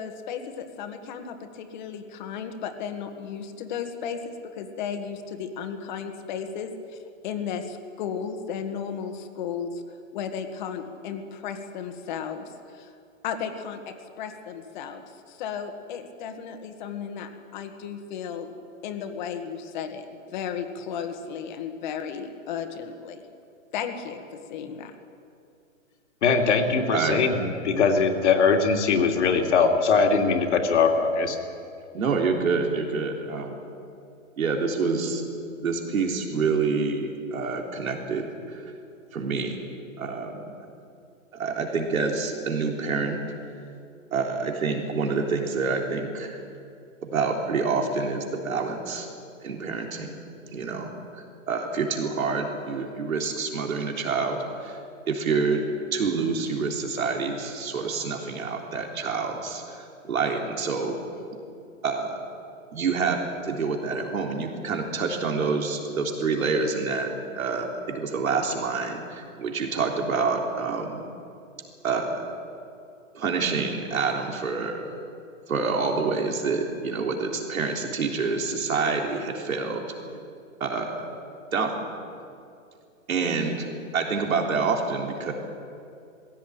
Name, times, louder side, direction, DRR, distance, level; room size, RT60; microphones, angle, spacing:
voice 1, 0.0-7.0 7.2-9.8 10.1-12.9 13.2-18.5 18.8-23.2 23.7-24.9, left 7 dB, 35° left, 7 dB, 1.8 m, -34 dB
voice 2, 26.2-31.4, left 5 dB, 55° left, 2 dB, 2.8 m, -21 dB
voice 3, 26.9-27.2 31.9-33.6 34.4-35.2 35.6-38.6 39.1-39.6 40.0-40.5 41.4-43.2 44.1-46.4 47.0-49.1 49.4-50.2 50.5-54.8 55.1-55.7 55.9-61.0 61.8-62.2 62.7-71.0 71.8-72.3 73.1-74.9 75.5-79.8 80.6-81.1 81.5-81.9 83.1-83.7 83.9-85.3, right 4 dB, 80° right, 2 dB, 3.6 m, -27 dB
19.5 x 16.0 x 8.9 m, 2.5 s
hypercardioid pair, 155°, 41 cm